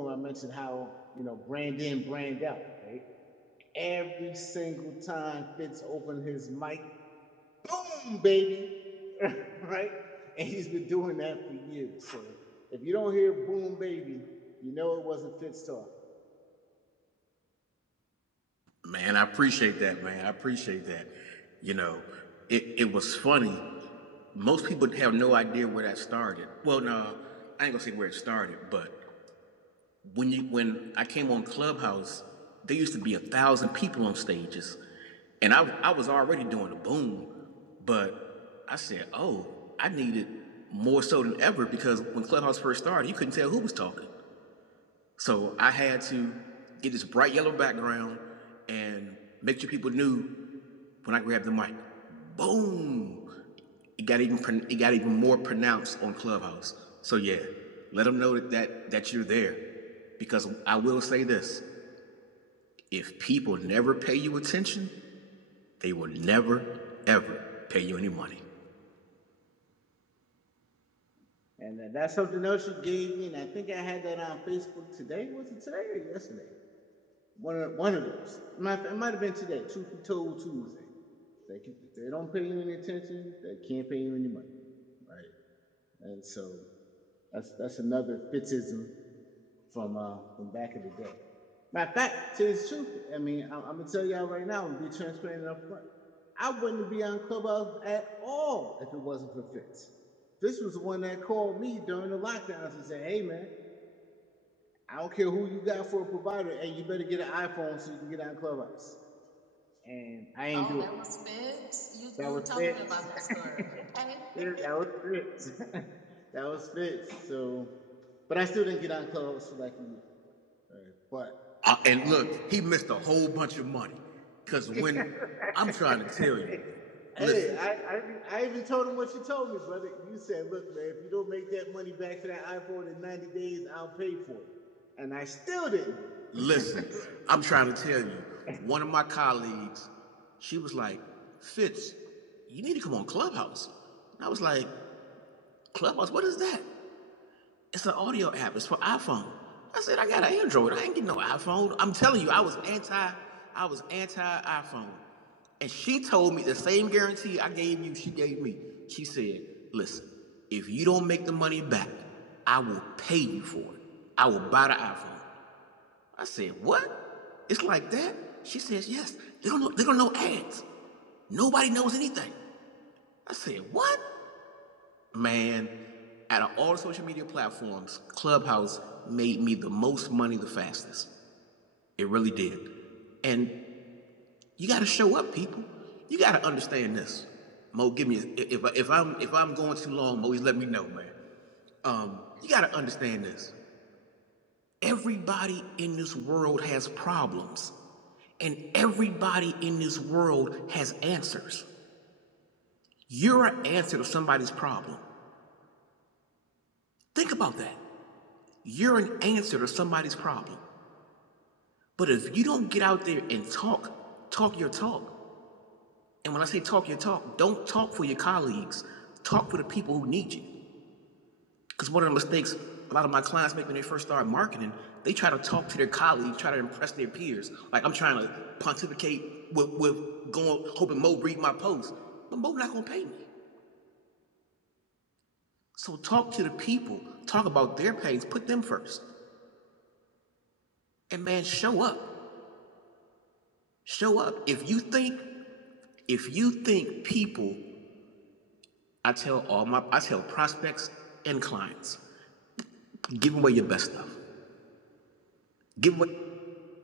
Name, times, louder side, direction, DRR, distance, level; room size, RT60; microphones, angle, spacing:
voice 1, 0.0-3.0 3.7-6.8 7.6-8.7 9.1-10.0 10.3-12.3 12.7-14.2 14.6-15.9 71.6-76.5 77.4-80.8 81.4-84.4 85.1-85.3 86.0-86.6 87.3-88.9 89.7-91.2 91.7-95.8 96.4-99.9 100.4-103.5 104.9-108.9 109.8-110.9 112.2-112.7 113.3-113.9 114.4-115.9 116.3-117.7 118.3-120.0 120.7-121.3 122.0-122.3 124.5-126.6 127.1-134.5 135.0-137.2 138.5-138.6, equal, ahead, 4 dB, 0.6 m, -35 dB
voice 2, 18.8-22.2 22.5-23.6 24.3-27.1 27.6-28.9 30.0-32.2 32.6-34.7 35.0-35.2 35.4-37.2 37.8-38.1 38.7-39.5 39.8-40.3 40.7-44.1 45.2-46.3 46.8-48.2 48.7-49.2 49.4-50.2 51.0-51.7 52.1-53.2 54.0-56.7 57.0-57.5 57.9-59.6 60.2-61.6 62.9-64.9 65.8-66.6 67.1-67.4 67.7-68.4 121.6-123.9 124.5-125.0 125.6-126.5 127.2-127.4 136.3-136.9 137.3-138.2 138.6-139.9 140.4-141.0 141.4-141.9 142.5-143.7 144.2-144.7 145.7-146.6 147.7-149.3 149.7-153.2 153.5-155.0 155.6-158.5 158.9-159.4 159.7-160.0 160.5-161.9 162.5-163.7 164.2-165.2 166.2-166.9 167.5-168.1 168.4-169.1 169.4-170.6 171.3-172.3 173.3-174.0 175.1-175.7 176.3-178.8 179.1-181.1 182.0-182.6 183.2-183.5 184.6-185.7 186.1-187.2 187.7-191.1 191.8-193.5 194.8-197.7 198.4-201.6 203.1-205.0 207.2-207.7 208.6-210.6 212.0-213.8 214.3-215.0 216.2-220.4 221.8-222.6 222.9-224.7 225.0-228.3 228.6-229.2 229.5-230.0 230.2-231.9 232.3-233.1 235.8-237.0 237.3-239.0 241.1-242.0 243.9-245.2 246.1-247.6 249.0-250.9 251.2-252.0 253.0-254.1 255.8-256.1, right 5 dB, 80° right, 13 dB, 0.6 m, -28 dB
voice 3, 110.5-114.2 114.6-114.7, right 4 dB, 55° right, 4 dB, 1.6 m, -38 dB
23.5 x 12.0 x 9.5 m, 2.8 s
head